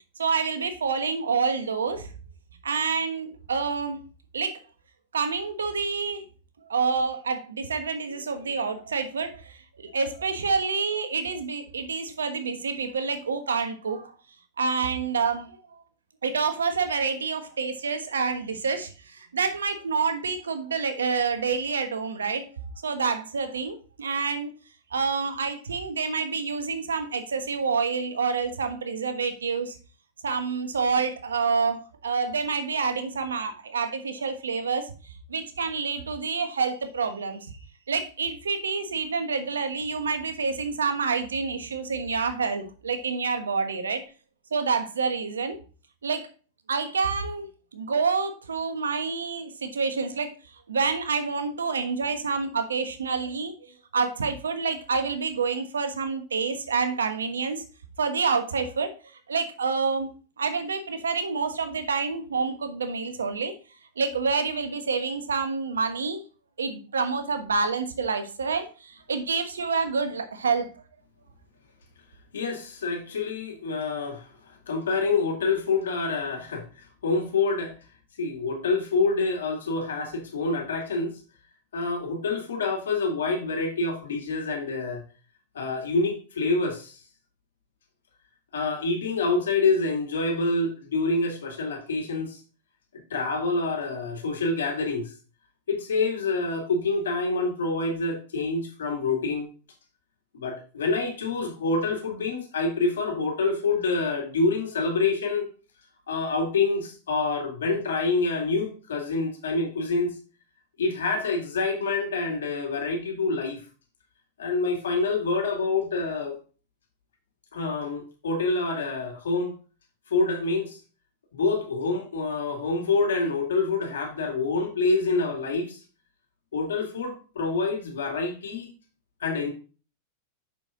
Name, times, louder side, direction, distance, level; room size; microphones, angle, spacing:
voice 1, 0.2-2.1 2.6-4.0 4.3-4.6 5.1-6.2 6.6-14.1 14.6-15.8 16.2-24.6 24.9-29.8 30.2-34.9 35.3-37.6 37.9-44.0 44.5-45.6 46.0-46.3 46.7-50.3 50.7-57.6 58.0-58.9 59.3-60.1 60.4-63.5 64.0-66.2 66.6-70.7, right 5 dB, 85° right, 1.2 m, -28 dB
voice 2, 72.3-77.7 78.2-81.2 81.7-85.0 85.5-87.0 88.5-92.4 92.9-95.1 95.7-99.5 100.3-105.5 106.1-110.1 110.8-113.6 114.4-116.4 117.5-119.5 120.1-120.8 121.3-125.8 126.5-128.7 129.2-129.5, left 3 dB, 80° left, 2.3 m, -27 dB
6.8 x 6.2 x 3.6 m
hypercardioid pair, 105°, 0 cm